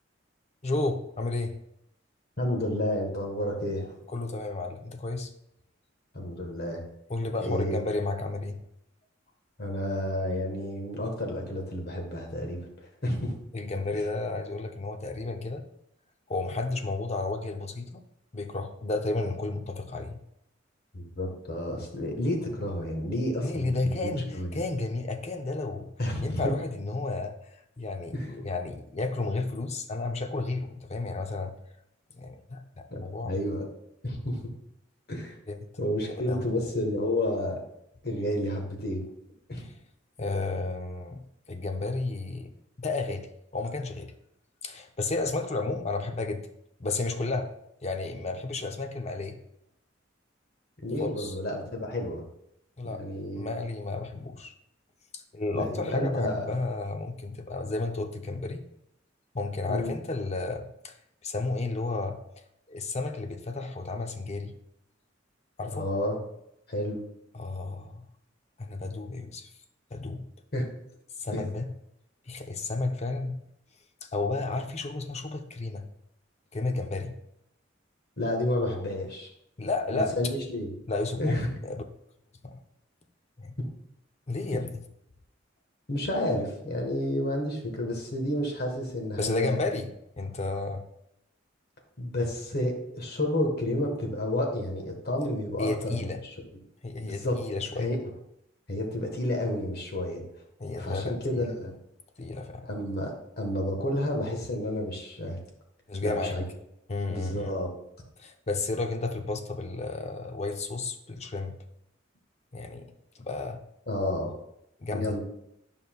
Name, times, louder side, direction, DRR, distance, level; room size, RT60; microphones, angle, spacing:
voice 1, 0.6-1.5 4.1-5.3 7.1-8.6 13.5-15.6 16.3-18.0 18.3-20.2 23.4-25.9 26.2-27.3 27.8-31.5 32.1-32.6 33.0-33.3 35.5-35.7 36.1-36.5 39.6-39.7 40.2-41.2 41.5-42.5 42.8-43.3 43.5-44.1 44.6-46.4 46.8-47.5 47.8-49.4 51.0-51.3 52.8-53.0 53.4-54.5 55.3-58.6 59.3-60.9 61.2-62.2 62.7-64.5 65.6-65.9 67.3-68.1 68.6-69.5 69.9-70.2 71.2-71.7 72.3-73.4 74.0-75.8 76.5-77.1 79.6-80.1 80.9-81.3 81.6-81.8 82.4-82.6 83.4-83.6 84.3-84.8 89.2-89.9 90.2-90.8 95.6-96.2 96.8-97.9 100.6-101.5 102.2-102.6 105.9-106.4 106.9-107.5 108.2-111.5 112.5-112.9 113.2-113.6 114.8-115.1, left 3 dB, 35° left, 6 dB, 0.6 m, -32 dB
voice 2, 2.4-3.9 6.1-6.8 7.4-7.8 9.6-13.3 20.9-24.6 26.0-26.5 28.1-28.3 32.9-33.0 33.2-33.7 34.0-34.4 35.1-35.3 35.8-37.6 38.0-39.0 39.5-39.7 50.8-52.2 52.8-53.5 55.5-56.5 59.7-59.9 65.7-66.2 66.7-67.0 70.5-70.6 71.3-71.4 78.2-79.3 79.9-80.7 81.2-81.5 85.9-89.6 92.0-96.3 97.0-97.4 97.8-98.0 98.7-100.2 100.8-101.8 102.7-105.4 106.0-106.4 107.1-107.7 113.9-114.3 114.9-115.2, left 1 dB, 55° left, 2 dB, 1.4 m, -30 dB
9.6 x 5.4 x 2.3 m, 0.78 s
head